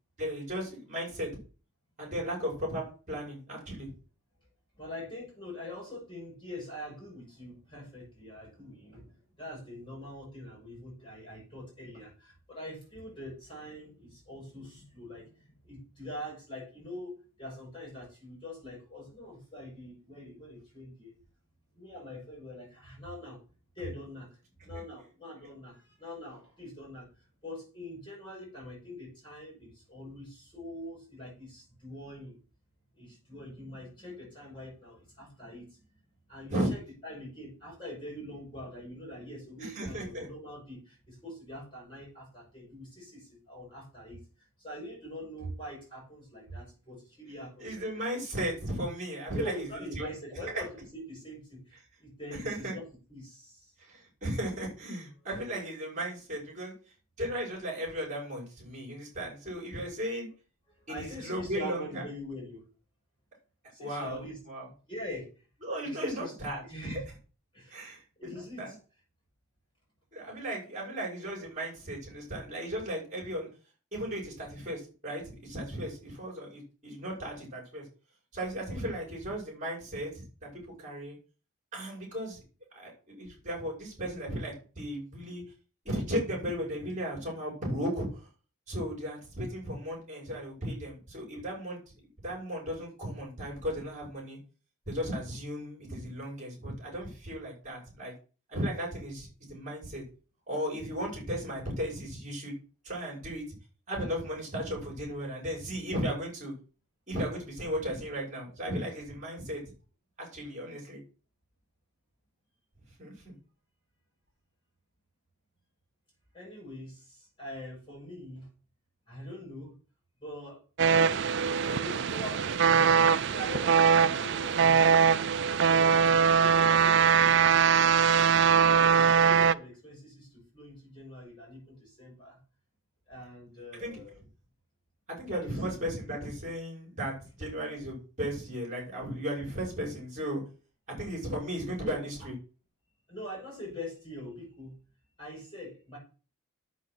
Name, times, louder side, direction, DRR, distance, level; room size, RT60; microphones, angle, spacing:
voice 1, 0.2-1.3 2.0-3.9 36.5-36.7 39.6-40.3 47.6-49.7 49.9-50.4 52.4-52.7 53.8-56.7 57.2-60.3 60.9-62.0 63.8-64.7 65.6-67.0 67.7-68.7 70.1-73.5 73.9-77.8 78.3-81.2 81.7-82.4 82.7-85.4 85.8-88.3 88.7-91.8 92.2-94.4 94.9-98.1 98.5-100.0 100.5-102.6 102.8-103.6 103.9-106.5 107.1-109.6 110.2-111.0 113.0-113.4 133.7-134.0 135.1-140.4 141.0-142.3, equal, 35° right, -3 dB, 6.1 m, -36 dB
voice 2, 4.8-21.1 21.7-23.4 23.7-24.3 24.6-27.1 27.4-32.4 32.9-35.8 36.3-48.0 49.3-52.8 53.1-53.7 59.0-59.1 60.8-62.6 63.7-64.4 64.9-65.3 65.8-67.0 67.5-68.8 70.2-70.4 116.3-118.5 119.1-119.7 120.2-121.2 121.6-123.0 123.3-125.3 125.7-126.0 126.3-128.0 128.4-132.4 133.1-134.2 135.3-135.7 141.8-142.3 143.1-144.7 145.2-146.0, left 1 dB, 20° left, -3 dB, 7.4 m, -44 dB
sound 1, 120.8-129.5, right 6 dB, 55° right, 0.4 m, -22 dB
8.3 x 8.3 x 5.9 m, 0.36 s
head